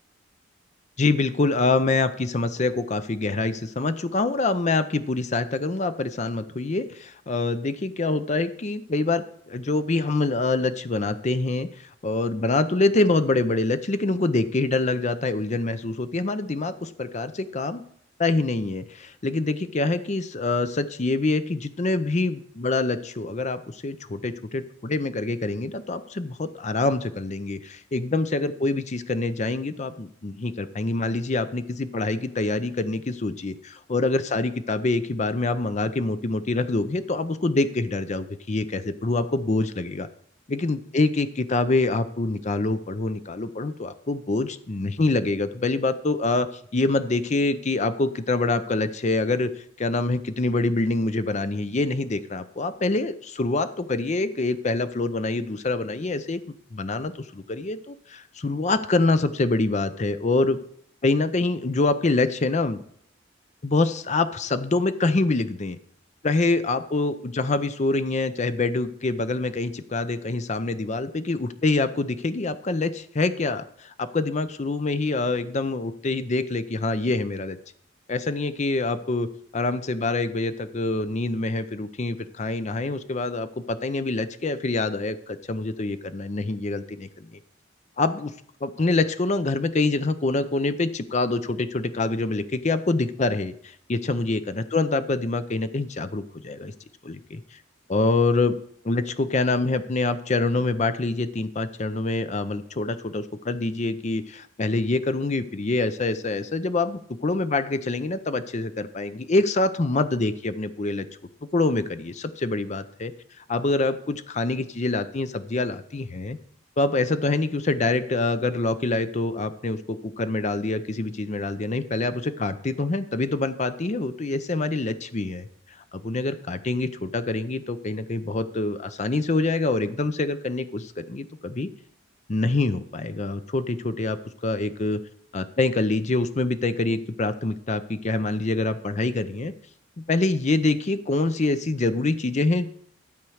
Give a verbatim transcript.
जी, बिल्कुल अ, मैं आपकी समस्या को काफ़ी गहराई से समझ चुका हूँ और अब मैं आपकी पूरी सहायता करूँगा, आप परेशान मत होइए। अ, देखिए क्या होता है कि कई बार जो भी हम अ, लक्ष्य बनाते हैं और बना तो लेते हैं बहुत बड़े-बड़े लक्ष्य, लेकिन उनको देख के ही डर लग जाता है, उलझन महसूस होती है, हमारा दिमाग उस प्रकार से काम करता ही नहीं है। लेकिन देखिए क्या है कि स अ, सच ये भी है कि जितने भी बड़ा लक्ष्य हो, अगर आप उसे छोटे-छोटे टुकड़े में करके करेंगे ना, तो आप उसे बहुत आराम से कर लेंगे। एकदम से अगर कोई भी चीज़ करने जाएँगे तो आप नहीं कर पाएँगे। मान लीजिए आपने किसी पढ़ाई की तैयारी करने की सोची है और अगर सारी किताबें एक ही बार में आप मँगा के मोटी-मोटी रख दोगे तो आप उसको देख के ही डर जाओगे कि ये कैसे पढूँ? आपको बोझ लगेगा। लेकिन एक-एक किताबें आप निकालो, पढ़ो, निकालो, पढ़ो तो आपको बोझ नहीं लगेगा। तो पहली बात तो अ, ये मत देखिए कि आपको कितना बड़ा आपका लक्ष्य है, अगर क्या नाम है कितनी बड़ी बिल्डिंग मुझे बनानी है, ये नहीं देखना आपको। आप पहले शुरुआत तो करिए, एक एक पहला फ्लोर बनाइए, दूसरा बनाइए, ऐसे एक बनाना तो शुरू करिए। तो शुरुआत करना सबसे बड़ी बात है और कहीं न कहीं जो आपके लक्ष्य है ना, बहुत आप शब्दों में कहीं भी लिख दें। चाहे आप जहाँ भी सो रही हैं, चाहे बेड के बगल में कहीं चिपका दें, कहीं सामने दीवार पे कि उठते ही आपको दिखे कि आपका लक्ष्य है क्या? आपका दिमाग शुरू में ही अ, एकदम उठते ही देख ले कि हाँ, ये है मेरा लक्ष्य। ऐसा नहीं है कि आप आराम से बारह एक बजे तक नींद में हैं, फिर उठी, फिर खाई, नहाई, उसके बाद आपको पता ही नहीं अभी लक्ष्य क्या है, फिर याद आया कि अच्छा मुझे तो ये करना है। नहीं, ये गलती नहीं करनी है। आप उस अपने लक्ष्य को ना घर में कई जगह कोना-कोने पे चिपका दो, छोटे-छोटे कागज़ों में लिख के कि आपको दिखता रहे, कि अच्छा मुझे ये करना है। तुरंत आपका दिमाग कहीं न कहीं जागरूक हो जाएगा इस चीज़ को लेके। और लक्ष्य को क्या नाम है अपने आप चरणों में बाँट लीजिए, तीन पाँच चरणों में अ, मतलब छोटा-छोटा उसको कर दीजिए कि पहले ये करूँगी, फिर ये ऐसा, ऐसा, ऐसा। जब आप टुकड़ों में बाँट के चलेंगी ना तब अच्छे से कर पाएँगी। एक साथ मत देखिए अपने पूरे लक्ष्य को, टुकड़ों में करिए, सबसे बड़ी बात है। अब अगर आप कुछ खाने की चीज़ें लाती हैं, सब्जियाँ लाती हैं, तो आप ऐसा तो है नहीं कि उसे डायरेक्ट अगर लौकी लाए तो आपने उसको कुकर में डाल दिया, किसी भी चीज़ में डाल दिया। नहीं, पहले आप उसे काटती तो हैं, तभी तो बन पाती है वो। तो ऐसे हमारे लक्ष्य भी हैं। अब उन्हें अगर काटेंगी, छोटा करेंगी तो कहीं न कहीं बहुत आसानी से हो जाएगा और एकदम से अगर करने की कोशिश करेंगी तो कभी नहीं हो पाएगा। छोटे-छोटे आप उसका एक अ, तय कर लीजिए, उसमें भी तय करिए कि प्राथमिकता आपकी क्या है। मान लीजिए अगर आप पढ़ाई कर रही हैं, तो पहले ये देखिए कौन-सी ऐसी ज़रूरी चीज़ें हैं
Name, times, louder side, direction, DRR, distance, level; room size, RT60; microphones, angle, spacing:
voice 1, 1.0-17.8 18.2-40.1 40.5-46.5 46.7-49.5 49.8-56.4 56.7-60.6 61.0-62.8 63.6-65.8 66.2-77.6 78.1-79.3 79.5-87.4 88.0-88.3 88.6-96.7 97.0-97.4 97.9-98.6 98.8-111.1 111.5-113.1 113.5-116.4 116.8-125.5 125.9-131.7 132.3-134.2 134.4-135.0 135.3-139.5 140.1-142.7, left 2 dB, 35° left, 12 dB, 0.5 m, -25 dB
12.0 x 4.6 x 6.3 m, 0.64 s
head